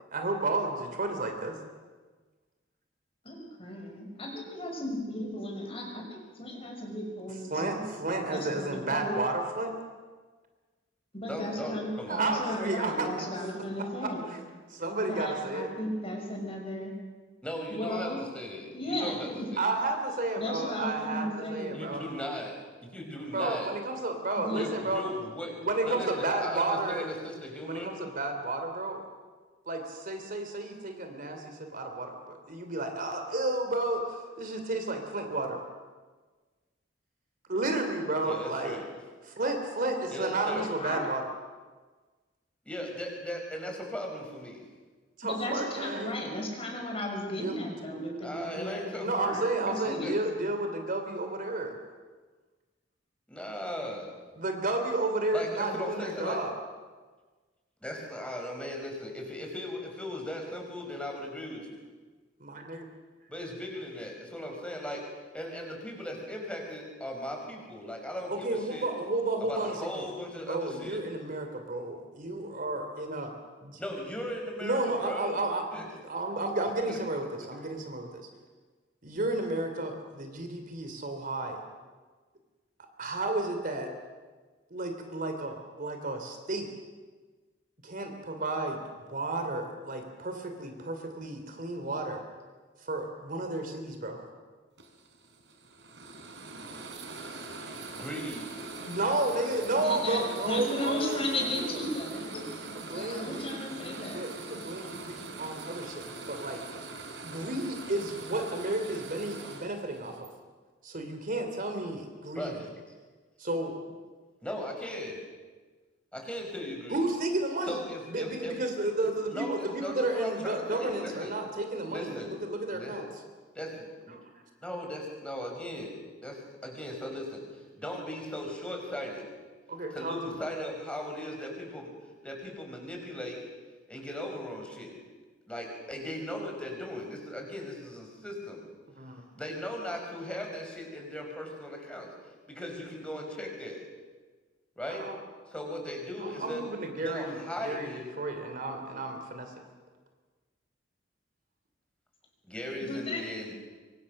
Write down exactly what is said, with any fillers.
I hope all of Detroit is like this. Okay. I think we have some beautiful women. I, I think Flint has some beautiful women. Flint? Flint as, as in bad water Flint? But no, that's no, come on. Somebody so got to say it. I think that's another. No, you well, don't have to say it. Yeah. You don't have to say it. I have to say it, bro. I have to say it, bro. You do not. You do bro, not. When it comes to, bro, listen, bro. What, when it comes to bad water, when it comes to bad water, bro, like, say, say, say you take a nasty sip out of water, bro. You be like, oh, ew, bro. This just tastes like Flint water. Literally, bro. Yeah, like, true. Flint, Flint is synonymous with bad water. Yeah, that, that, and that's a problem for me. But that's kind of right. That's kind of what I was getting yeah. at, though. With the, uh, like, no, I'm saying, I'm saying, deal, deal with the Gubby over there. Nah. The Gubby over there like, is not doing that job. That's the, uh, man, listen, if, if, it, if it was that simple, then I would agree with you. My nigga. But it's bigger than that. That's what I'm saying. Like, and, and the people that's impacted are my people. Like, I don't okay, give a shit on, hold on, hold about on, a whole bunch of other shit. You're in America, bro. You are in a... No, you're in America, no, no, bro. I, I, I, I'm, I'm, I'm getting somewhere with this. I'm getting somewhere with this. You're in America. The G D P is so high. How is it that, like, like a like a state can't provide water, like perfectly, perfectly clean water for one of their cities, bro? Breathe. No, nigga, no, no. That's what I was trying to get to. But like, greed is what America is benefiting off of. So you can't tell me greed. Right. So no, I can't. I can't tell you greed. Who's taking the money? So if, if, because if, the, the, the, the no, people, the people no, that are no, in no, governance no, are not taking the money. Listen, look at look at their accounts. That's no, that's no. Again, that's again. So listen, don't be so short-sighted. Okay. To lose sight of how it is that people that people manipulate and get over on shit. Like, they know what they're doing. This again, this is a system. Mm-hmm. They know not to have that shit in their personal accounts because you can go and check that, right? So what they do is I'm moving to Gary, Gary Detroit, and I'm and I'm finessing. Gary's in, in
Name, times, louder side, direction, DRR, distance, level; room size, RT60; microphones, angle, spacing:
voice 1, 0.1-1.6 7.5-9.7 12.1-13.3 13.8-14.4 14.7-15.7 19.6-22.0 23.3-25.0 25.6-27.1 27.6-29.0 29.7-35.6 37.5-38.8 39.2-41.2 45.2-46.1 47.4-47.7 49.0-51.8 54.4-56.5 62.4-62.9 68.3-70.1 70.4-73.3 73.6-73.8 74.6-78.3 79.0-81.6 83.0-83.9 84.7-86.7 87.8-88.8 89.1-92.2 92.8-94.2 98.8-101.8 102.1-106.6 107.2-110.3 110.8-112.6 113.4-113.8 116.9-117.8 118.1-123.0 129.7-130.3 138.9-139.2 144.9-145.2 146.2-147.4 147.6-149.5, right 2 dB, 50° right, 5 dB, 3.1 m, -32 dB
voice 2, 3.2-7.9 8.3-9.1 11.1-14.3 15.1-16.9 17.7-18.2 18.7-19.5 20.4-21.8 24.4-24.7 40.5-41.1 45.2-50.1 99.8-102.4 102.9-104.2 152.8-153.2, left 1 dB, 30° left, 1 dB, 6.1 m, -35 dB
voice 3, 11.3-12.4 17.4-19.7 21.7-23.7 24.5-25.6 25.9-27.9 38.2-38.9 40.1-40.7 42.7-44.6 48.2-49.4 50.0-50.1 53.3-54.1 55.3-56.4 57.8-61.8 63.3-68.9 69.5-71.0 73.8-75.3 75.7-75.8 76.9-77.0 97.9-98.5 112.3-112.7 114.4-115.2 116.1-117.0 117.7-118.5 119.3-121.3 121.9-122.4 122.7-122.9 123.5-124.2 124.6-129.3 129.9-131.9 132.2-133.4 133.9-134.9 135.5-138.7 139.3-142.1 142.5-143.8 144.8-145.0 145.5-146.6 147.0-148.0 152.4-153.6, left 1 dB, 5° left, 1 dB, 5.6 m, -38 dB
sound 1, 94.8-110.3, right 3 dB, 75° right, 3.7 m, -43 dB
26.0 x 24.5 x 6.6 m, 1.4 s
head